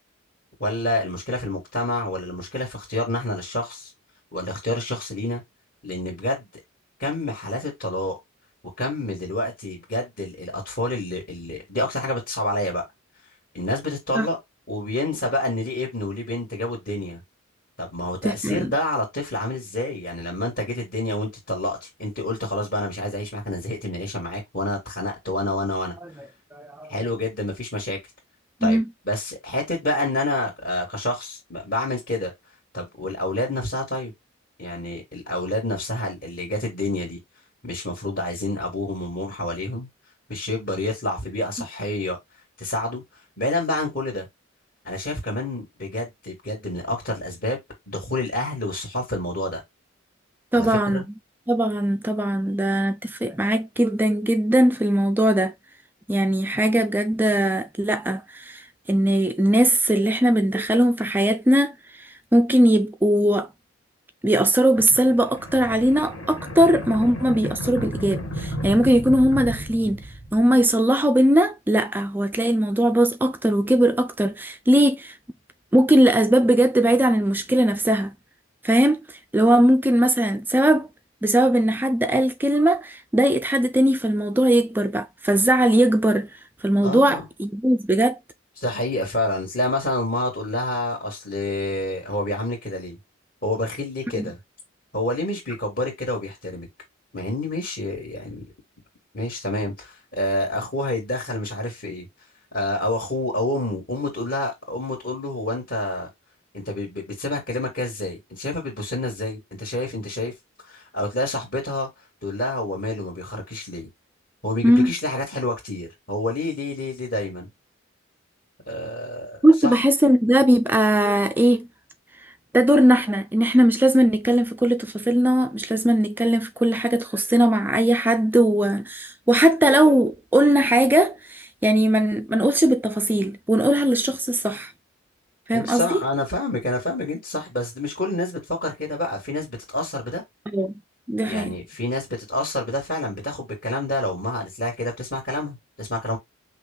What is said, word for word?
ولا المشكلة في المجتمع، ولا المشكلة في اختيارنا احنا للشخص، ولا اختيار الشخص لينا؟ لأن بجد كم حالات الطلاق، وكم دلوقتي بجد ال- الأطفال اللي, اللي دي أكتر حاجة بتصعب عليا بقى. الناس صح. بتتطلق وبينسى بقى إن ليه ابن وليه بنت جابوا الدنيا. طب ما هو تأثير ده على الطفل عامل ازاي؟ يعني لما انت جيت الدنيا وانت اتطلقتي، انت قلت خلاص بقى انا مش عايز اعيش معاك، انا زهقت من العيشه معاك، وانا اتخنقت، وانا وانا وانا حلو جدا، مفيش مشاكل. طيب مم. بس حته بقى ان انا آه، كشخص ب- بعمل كده. طب والاولاد نفسها؟ طيب يعني الاولاد نفسها اللي جات الدنيا دي، مش مفروض عايزين ابوهم وامهم حواليهم؟ مش يكبر يطلع في بيئه صحيه تساعده؟ بعيدا بقى عن كل ده، انا شايف كمان بجد بجد من اكتر الاسباب دخول الاهل والصحاب في الموضوع ده، على فكره. طبعا طبعا طبعا، ده أنا اتفق معاك جدا جدا في الموضوع ده. يعني حاجة بجد. لأ، ان الناس اللي احنا بندخلهم في حياتنا ممكن يبقوا بيأثروا بالسلب أكتر علينا أكتر ما هم بيأثروا بالإيجاب. يعني ممكن يكونوا هم داخلين إن هم يصلحوا بينا، لأ هو تلاقي الموضوع باظ أكتر وكبر أكتر. ليه؟ ممكن لأسباب بجد بعيدة عن المشكلة نفسها. فاهم؟ اللي هو ممكن مثلا سبب بسبب ان حد قال كلمة ضايقت حد تاني، فالموضوع يكبر بقى، فالزعل يكبر، فالموضوع اه، يبوظ بجد. ده حقيقه فعلا. تلاقي مثلا امها تقول لها اصل هو بيعاملك كده ليه، هو بخيل ليه كده، هو ليه مش بيكبرك كده وبيحترمك، مع اني مش يعني مش تمام. آه، اخوها يتدخل مش عارف في ايه، آه، او اخوه او امه، امه تقول لها، امه تقول له هو انت انت ب- ب- بتسيبها تكلمك كده ازاي، انت شايفها بتبص لنا ازاي، انت شايف انت شايف. او تلاقي صاحبتها تقول لها هو ماله ما بيخرجكيش ليه، هو ما مم. بيجيبلكيش ليه حاجات حلوه كتير، هو ليه ليه ليه ليه دايما. آه بص، صح. بحس ان ده بيبقى ايه، ده دورنا احنا، ان احنا مش لازم نتكلم في كل تفاصيلنا، مش لازم نتكلم في كل حاجة تخصنا مع اي حد و... وحتى لو قلنا حاجة، يعني من ما نقولش بالتفاصيل ونقولها للشخص الصح. انت فاهم صح، قصدي؟ انا فاهمك انا فاهمك انت صح، بس مش كل الناس بتفكر كده بقى، في ناس بتتاثر بده. اه، دي حقيقة. يعني في ناس بتتاثر بده فعلا، بتاخد بالكلام ده، لو امها قالت لها كده بتسمع كلامها، بتسمع كلامها.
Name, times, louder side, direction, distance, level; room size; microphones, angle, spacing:
voice 1, 0.6-3.9 4.3-5.4 5.8-6.5 7.0-8.2 8.8-12.8 13.5-14.4 14.7-17.2 17.8-25.9 26.9-28.0 28.6-28.8 29.0-32.3 32.7-34.1 34.6-37.2 37.6-39.9 40.3-42.2 42.6-43.0 43.4-44.3 44.8-47.6 47.9-49.6 50.5-51.0 86.8-87.2 88.6-93.0 93.4-94.4 94.9-96.7 97.1-98.5 99.1-102.1 102.5-106.1 106.5-110.3 110.6-111.9 112.2-113.9 114.4-117.5 118.7-119.7 135.5-140.2 141.3-146.2, left 1 dB, 45° left, 2.2 m, -28 dB
voice 2, 18.2-18.7 26.5-26.9 28.6-28.8 50.5-51.0 51.5-55.5 56.1-63.5 64.2-70.1 70.3-75.2 75.7-78.1 78.6-80.9 81.2-86.3 86.6-88.2 94.2-94.3 114.6-114.9 119.4-121.7 122.2-134.7 135.5-135.9 140.5-140.7 141.1-141.5, right 1 dB, 10° right, 0.3 m, -19 dB
sound 1, 64.8-70.6, equal, 75° left, 1.8 m, -33 dB
5.8 x 2.4 x 3.7 m
head